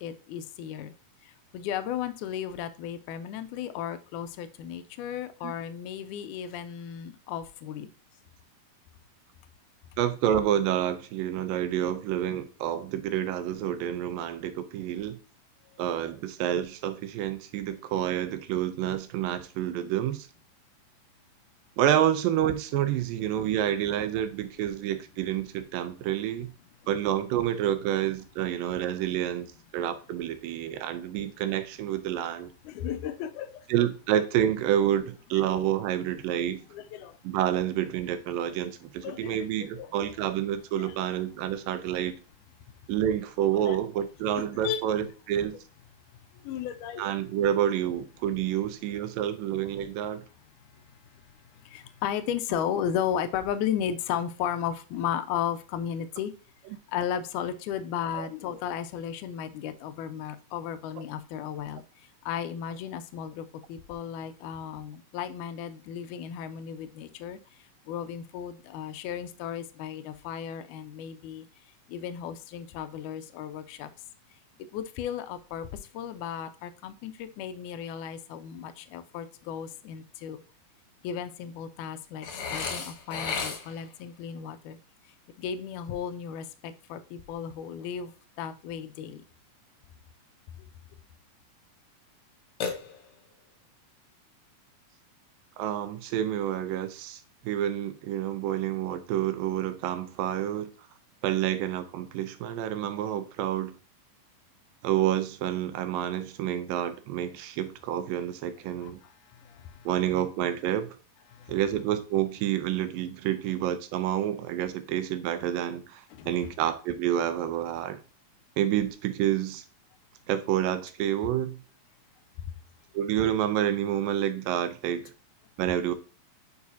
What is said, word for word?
it easier. Would you ever want to live that way permanently or closer to nature or maybe even off grid? I've thought about that actually. You know, the idea of living off the grid has a certain romantic appeal. Uh, the self-sufficiency, the quiet, the closeness to natural rhythms. But I also know it's not easy. You know, we idealize it because we experience it temporarily. But long term, it requires, uh, you know, resilience, adaptability, and a deep connection with the land. Still, I think I would love a hybrid life, balance between technology and simplicity. Maybe a small cabin with solar panels and a satellite link for work, but surrounded by forest trails. And what about you? Could you see yourself living like that? I think so, though I probably need some form of ma- of community. I love solitude, but total isolation might get over overwhelming after a while. I imagine a small group of people like um, like-minded, living in harmony with nature, growing food, uh, sharing stories by the fire, and maybe even hosting travelers or workshops. It would feel uh, purposeful, but our camping trip made me realize how much effort goes into even simple tasks like starting a fire or collecting clean water. It gave me a whole new respect for people who live that way daily. Um, same here, I guess. Even, you know, boiling water over a campfire felt like an accomplishment. I remember how proud I was when I managed to make that makeshift coffee on the second morning of my trip. I guess it was smoky, a little gritty, but somehow I guess it tasted better than any cafe brew I've ever had. Maybe it's because effort adds flavor. So do you remember any moment like that, like when everyone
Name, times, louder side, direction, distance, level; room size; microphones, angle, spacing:
voice 1, 0.0-0.9 1.5-7.9 32.7-33.6 36.7-37.2 39.0-39.3 39.8-39.9 40.8-40.9 43.7-43.8 44.4-44.8 46.4-47.0 51.7-56.3 56.9-61.8 62.3-67.4 67.9-71.5 71.9-73.9 74.7-75.7 75.9-80.4 81.0-84.8 85.4-88.1 88.4-89.2 108.8-108.9 109.4-109.7 111.3-111.5 116.1-116.3, left 9 dB, 80° left, 2.0 m, -34 dB
voice 2, 10.0-15.2 15.8-20.3 21.8-26.5 26.9-29.5 29.7-32.5 33.7-36.6 37.2-42.1 42.9-45.6 47.0-50.2 58.1-58.3 61.0-61.1 95.6-100.7 101.2-103.7 104.8-109.0 109.9-111.0 111.5-118.0 118.6-119.6 120.3-121.6 122.9-125.1 125.6-125.9, right 11 dB, 90° right, 2.4 m, -28 dB
Burping eructation, 82.2-83.9 92.6-93.4, left 5 dB, 60° left, 1.6 m, -34 dB
9.4 x 4.9 x 2.7 m
omnidirectional pair, 3.9 m